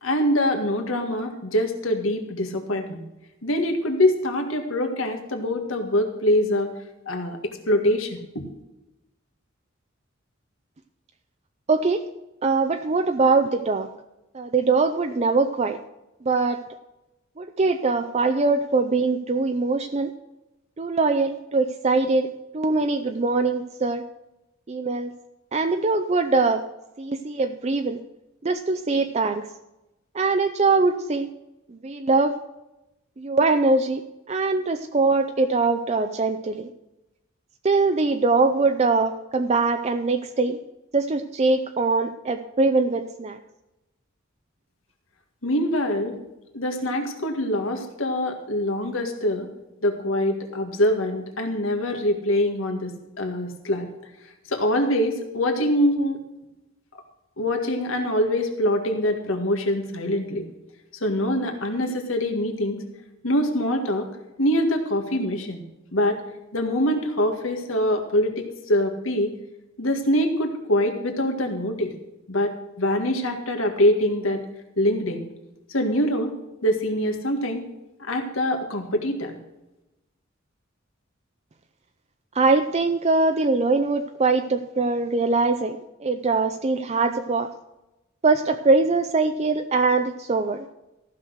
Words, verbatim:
and uh, no drama, just a deep disappointment. Then it could be start a broadcast about the workplace uh, uh, exploitation. Okay, uh, but what about the dog? Uh, the dog would never quit, but would get uh, fired for being too emotional, too loyal, too excited, too many good morning, sir emails, and the dog would uh, C C everyone just to say thanks. And H R would say, "We love your energy," and escort it out uh, gently. Still, the dog would uh, come back and next day just to check on everyone with snacks. Meanwhile, the snacks could last the longest, uh, the quiet, observant, and never replaying on this uh, Slack. So always watching, watching, and always plotting that promotion silently. So no n- unnecessary meetings, no small talk near the coffee machine. But the moment office uh, politics uh, peak, the snake could quiet without the notice, but vanish after updating that LinkedIn. So Neuro, the senior something at the competitor. I think uh, the lion would quite after realizing it uh, still has a boss. First appraisal cycle and it's over.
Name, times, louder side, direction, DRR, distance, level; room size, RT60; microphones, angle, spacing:
voice 1, 0.0-3.0 3.4-6.7 7.1-8.5 45.4-46.2 46.5-49.5 49.8-53.9 54.5-56.2 57.4-60.5 61.0-62.8 63.2-64.1 64.4-65.6 65.9-66.2 66.5-69.3 69.8-71.9 72.3-74.4 74.8-75.2 75.7-76.4 76.6-77.7 78.0-79.4, left 1 dB, 85° left, 4 dB, 1.9 m, -24 dB
voice 2, 11.7-12.0 12.4-13.9 14.3-15.8 16.2-16.6 17.4-20.1 20.8-24.0 24.7-25.1 25.5-26.6 27.0-28.0 28.4-29.5 30.1-31.3 31.7-32.4 33.2-36.7 37.6-40.6 40.9-43.4 82.4-87.5 88.2-90.7, right 3 dB, 35° right, 7 dB, 0.5 m, -22 dB
14.0 x 6.3 x 6.4 m, 0.95 s
head